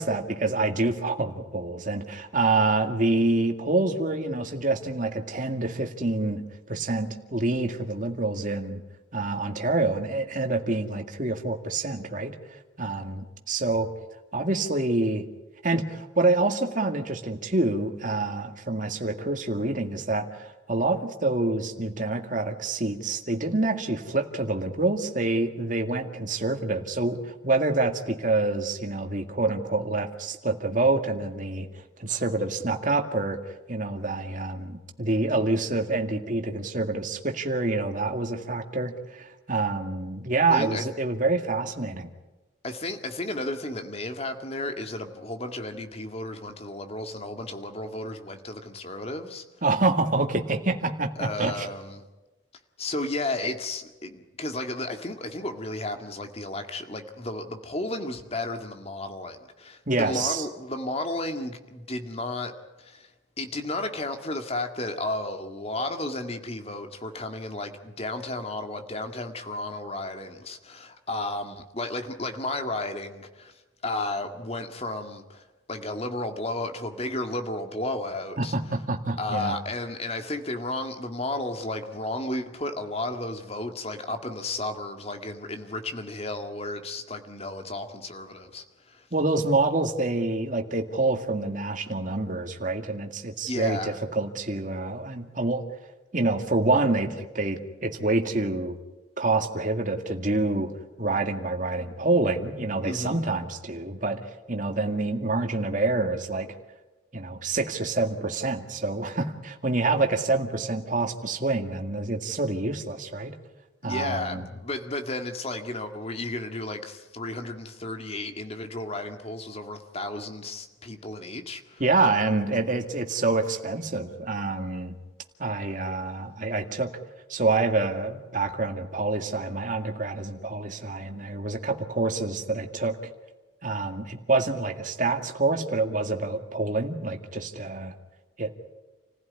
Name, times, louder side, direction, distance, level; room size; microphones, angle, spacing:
voice 1, 0.0-8.8 9.1-12.4 12.8-13.9 14.3-15.2 15.6-31.7 32.0-33.4 33.7-42.1 49.6-51.7 59.9-60.4 78.4-79.6 89.1-95.6 96.1-98.8 99.2-100.7 101.0-104.2 104.5-106.5 107.1-113.4 113.8-114.5 121.8-125.0 125.4-126.9 127.3-133.0 133.6-137.9 138.4-138.5, right 2 dB, 40° right, 2.0 m, -27 dB
voice 2, 40.5-40.9 42.6-49.4 51.2-52.0 52.8-63.1 63.4-78.5 79.2-89.1 93.4-94.0 102.8-103.2 113.8-121.8, left 2 dB, 30° left, 2.0 m, -33 dB
29.0 x 16.0 x 9.8 m
head